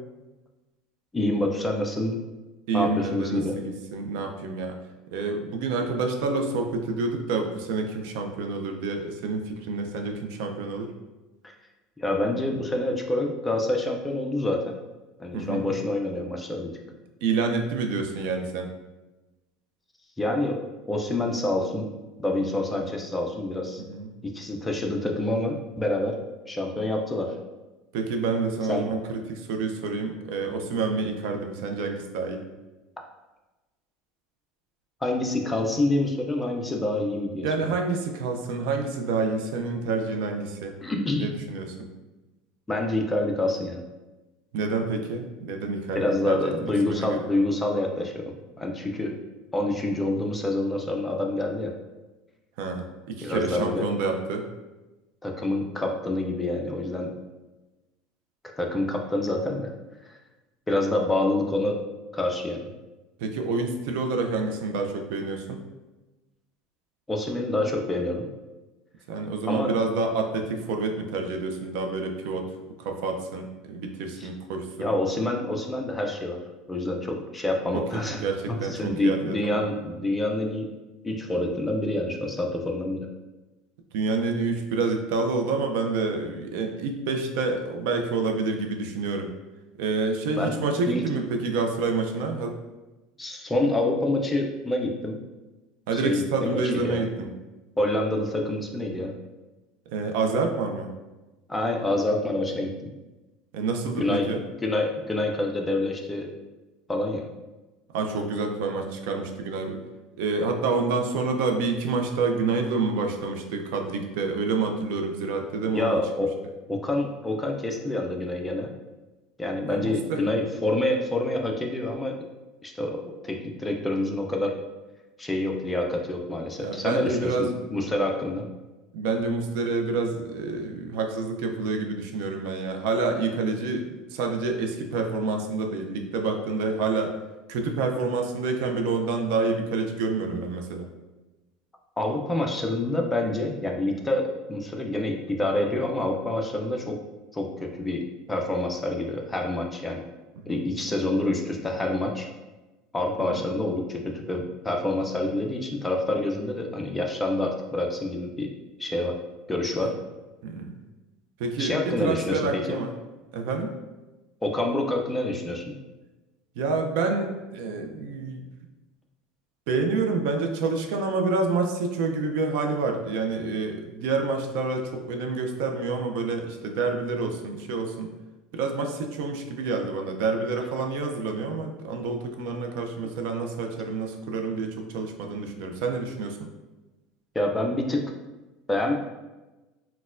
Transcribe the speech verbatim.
İyiyim Batu, sen nasılsın? Ne İyiyim yapıyorsun, ben de nasıl nasıl gidiyor? gitsin ne yapayım ya. Ee, bugün arkadaşlarla sohbet ediyorduk da bu sene kim şampiyon olur diye. Senin fikrin ne? Sence kim şampiyon olur? Ya bence bu sene açık olarak Galatasaray şampiyon oldu zaten. Hı Hani şu an hı. boşuna oynanıyor maçlar bir tık. İlan etti mi diyorsun yani sen? Yani Osimhen sağ olsun, Davinson Sanchez sağ olsun Hı biraz hı. ikisi taşıdı takımı ama beraber şampiyon yaptılar. Peki ben de sana o Sen zaman kritik soruyu sorayım. Ee, Osimhen mi Icardi mi? Sence hangisi daha iyi? hangisi kalsın diye mi soruyorsun, hangisi daha iyi mi diye Yani soruyorum. hangisi kalsın, hangisi daha iyi? Senin tercihin hangisi? Ne düşünüyorsun? Bence Icardi kalsın yani. Neden peki? Neden Icardi'yi Biraz daha tercih da ettiğini söyle duygusal bir. duygusal yaklaşıyorum. Hani çünkü on üçüncü olduğumuz sezondan sonra adam geldi ya. Ha, iki kere Biraz daha şampiyon böyle da yaptı. takımın kaptanı gibi yani. O yüzden takım kaptanı zaten de. Biraz da bağlılık ona karşı yani. Peki oyun stili olarak hangisini daha çok beğeniyorsun? Osimhen'i daha çok beğeniyorum. Sen o zaman Ama biraz daha atletik forvet mi tercih ediyorsun? Daha böyle pivot, kafa atsın, bitirsin, ya koşsun. Osimhen, Osimhen'de her şey var. O yüzden çok şey yapmamak Okey, lazım. gerçekten Çünkü çok iyi dü- atlet. dünyanın, dünyanın en iyi üç forvetinden biri yani şu an santraforundan biri. Dünyanın en iyi üç biraz iddialı oldu ama ben de e, ilk beşte belki olabilir gibi düşünüyorum. Ee, şey hiç Ben maça gittin mi ilk peki Galatasaray maçına? Ha, son Avrupa maçına gittim. ha direkt Şey ne stadyumda maçıydı izlemeye ya? gittin. Hollandalı takımın ismi neydi ya? Ee, Azer var mı? Ay Ağzı Alkmaar maçına gittim. E, nasıldı Günay, peki? Günay, Günay Kalede devleşti falan ya. Ha, çok güzel bir maç çıkarmıştı Günay. Ee, hatta ondan sonra da bir iki maç daha Günay'la mı başlamıştı Kat Lig'de? Öyle mi hatırlıyorum? Ziraat'te de mi onunla Ya çıkmıştı? o, Okan Okan kesti bir anda Günay gene. Yani Ya bence işte Günay formaya formaya hak ediyor ama işte o teknik direktörümüzün o kadar şeyi yok, liyakati yok maalesef. ya Sen ne bence biraz düşünüyorsun Muslera hakkında? bence Muslera'ya biraz e, haksızlık yapılıyor gibi düşünüyorum ben ya. Hala iyi kaleci sadece eski performansında değil. Ligde baktığında hala kötü performansındayken bile ondan daha iyi bir kaleci görmüyorum ben mesela. Avrupa maçlarında bence yani ligde Muslera gene idare ediyor ama Avrupa maçlarında çok çok kötü bir performans sergiliyor her maç yani. E, İki sezondur üst üste her maç Avrupa maçlarında oldukça kötü bir performans sergilediği için taraftar gözünde de hani yaşlandı artık bıraksın gibi bir şey var, görüş var. Hmm. Şey Peki bir hakkında ne transfer düşünüyorsun peki? aklıma. Efendim? Okan Buruk hakkında ne düşünüyorsun? Ya ben e, beğeniyorum. Bence çalışkan ama biraz maç seçiyor gibi bir hali var. Yani e, diğer maçlara çok önem göstermiyor ama böyle işte derbiler olsun, şey olsun. Biraz maç seçiyormuş gibi geldi bana. Derbilere falan iyi hazırlanıyor ama Anadolu takımlarına karşı mesela nasıl açarım, nasıl kurarım diye çok çalışmadığını düşünüyorum. Sen ne düşünüyorsun? Ya ben bir tık ben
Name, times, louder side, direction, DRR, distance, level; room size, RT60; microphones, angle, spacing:
voice 1, 1.1-2.2 2.7-3.6 12.0-14.8 15.2-16.7 20.2-21.9 22.2-23.8 24.2-26.2 26.5-27.3 28.7-28.9 35.0-37.7 40.8-41.3 42.7-43.8 45.9-48.3 48.6-49.1 49.5-51.7 53.2-53.8 55.2-57.1 58.6-59.7 60.7-61.8 62.1-62.7 67.1-68.3 69.5-69.7 74.2-74.3 74.8-76.4 76.7-80.7 81.0-83.1 90.3-90.6 90.9-91.0 93.2-95.2 95.9-97.0 97.8-99.1 101.5-102.9 104.0-104.3 104.6-106.3 106.9-107.2 115.7-116.3 116.7-118.7 119.4-122.2 122.6-124.5 125.2-128.5 142.0-147.0 147.3-150.0 150.5-152.3 152.9-158.5 158.8-159.2 159.5-159.9 161.6-162.8 164.4-165.6 187.4-188.0 188.7-188.9, left 1 dB, 10° left, 2 dB, 0.4 m, -27 dB
voice 2, 2.7-4.8 5.1-10.9 15.3-15.7 17.2-18.7 23.8-24.1 27.9-32.4 37.4-40.8 41.2-41.9 44.5-47.3 52.6-54.5 63.2-65.6 69.1-72.5 72.8-74.9 77.7-79.6 83.9-89.3 89.7-92.6 95.9-97.3 99.9-100.9 103.5-104.4 107.9-109.8 110.2-116.0 119.7-120.2 126.6-127.7 128.9-137.1 137.5-140.9 150.4-150.6 153.2-153.4 159.8-159.9 160.4-160.7 161.4-162.9 163.3-163.7 166.6-168.4 169.7-178.1 178.5-186.5, right 3 dB, 75° right, 4 dB, 0.4 m, -28 dB
4.0 x 2.2 x 2.5 m, 1.1 s
cardioid pair, 145°, 0 cm